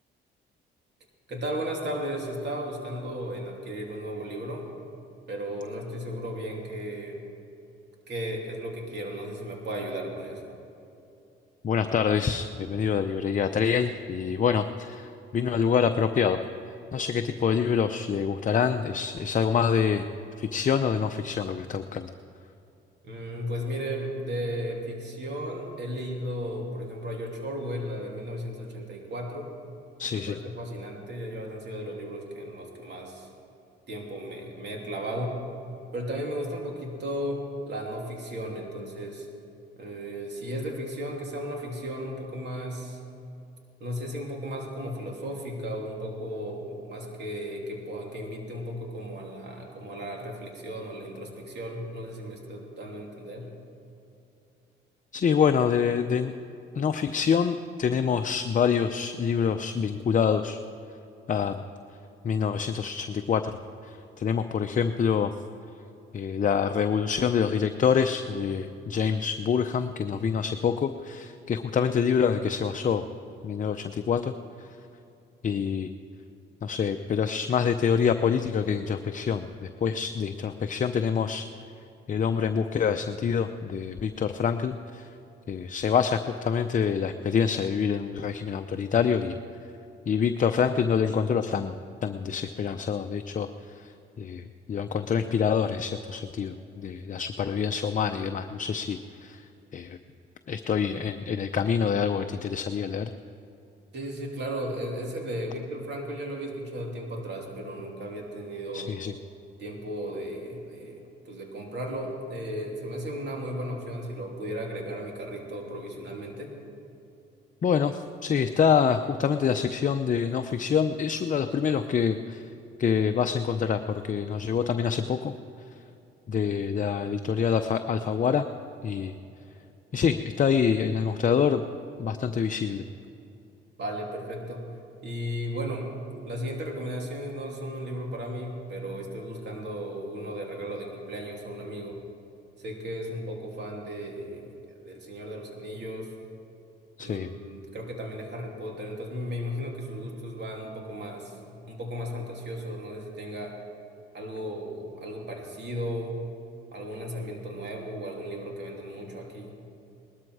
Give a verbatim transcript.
¿Qué tal? Buenas tardes. Estaba buscando en adquirir un nuevo libro, pero no estoy seguro bien qué, qué es lo que quiero. No sé si me puede ayudar con eso. Buenas tardes, bienvenido a la librería Triel y bueno, vino al lugar apropiado. No sé qué tipo de libros le gustarán, es, es algo más de ficción o de no ficción lo que está buscando. Mm, pues mire, de ficción he leído, por ejemplo, a George Orwell, la de mil novecientos ochenta y cuatro. Sí, Me parece sí. fascinante. Ellos han sido de los libros que, en los que más tiempo me, me he clavado. Pero también me gusta un poquito la no ficción. Entonces, eh, si es de ficción, que sea una ficción un poco más, no sé si un poco más como filosófica o un poco más que, que, po- que invite un poco como a la, como a la reflexión o a la introspección. No sé si me estoy dando a entender. Sí, bueno, de, de no ficción tenemos varios libros vinculados a mil novecientos ochenta y cuatro. Tenemos, por ejemplo, eh, La Revolución de los Directores de James Burham, que nos vino hace poco, que es justamente el libro en el que se basó mil novecientos ochenta y cuatro. Y no sé, pero es más de teoría política que de introspección. Después de introspección tenemos El hombre en búsqueda de sentido de Viktor Frankl, que se basa justamente en la experiencia de vivir en un régimen autoritario y, y Viktor Frankl no lo encontró tan, tan desesperanzador. De hecho, eh, lo encontró inspirador en cierto sentido, de la supervivencia humana y demás. No sé si eh, estoy en, en el camino de algo que te interesaría leer. Sí, sí, claro. e- Ese de Víctor Franco ya lo había escuchado tiempo atrás, pero nunca había tenido Sí, sí. tiempo de, de, pues de comprarlo. Eh, se me hace una muy buena opción si lo pudiera agregar a mi carrito provisionalmente. Bueno, sí, está justamente la sección de no ficción. Es uno de los primeros que, que vas a encontrar porque nos llegó también hace poco de la editorial Alfa- Alfaguara y, y sí, está ahí en el mostrador bastante visible. Vale, perfecto. Y bueno, la siguiente recomendación no es un libro para mí, pero estoy buscando uno de regalo de cumpleaños a un amigo. Sé que es un poco fan de, del Señor de los Anillos. Sí. Mm, creo que también de Harry Potter. Entonces me imagino que sus gustos van un poco más, un poco más fantasiosos. No sé si tenga algo, algo parecido, algún lanzamiento nuevo o algún libro que vendan mucho aquí.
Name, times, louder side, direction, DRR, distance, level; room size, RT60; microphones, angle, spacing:
voice 1, 1.3-4.7 5.3-7.2 8.1-10.4 23.0-29.5 30.1-33.3 33.9-35.4 35.9-39.3 39.8-43.0 43.8-53.5 103.9-108.9 109.6-116.5 133.8-134.6 135.0-135.9 136.2-142.0 142.6-146.1 147.0-153.6 154.1-156.2 156.7-159.6, equal, 60° right, 0 dB, 3.0 m, -35 dB
voice 2, 11.6-16.4 16.7-20.1 20.4-22.1 30.0-30.4 55.1-56.3 56.7-60.6 61.3-61.6 62.2-63.6 63.8-65.3 66.1-73.1 73.4-74.7 75.4-75.9 76.6-81.5 82.1-85.1 85.5-89.4 90.1-91.8 92.0-99.5 99.7-100.0 100.5-103.1 108.7-109.1 117.6-122.4 122.8-125.3 126.3-128.4 128.8-129.2 129.9-131.6 132.0-132.8 147.0-147.3, left 7 dB, 40° left, 7 dB, 0.6 m, -26 dB
19.0 x 13.5 x 4.8 m, 2.7 s
cardioid pair, 90°, 20 cm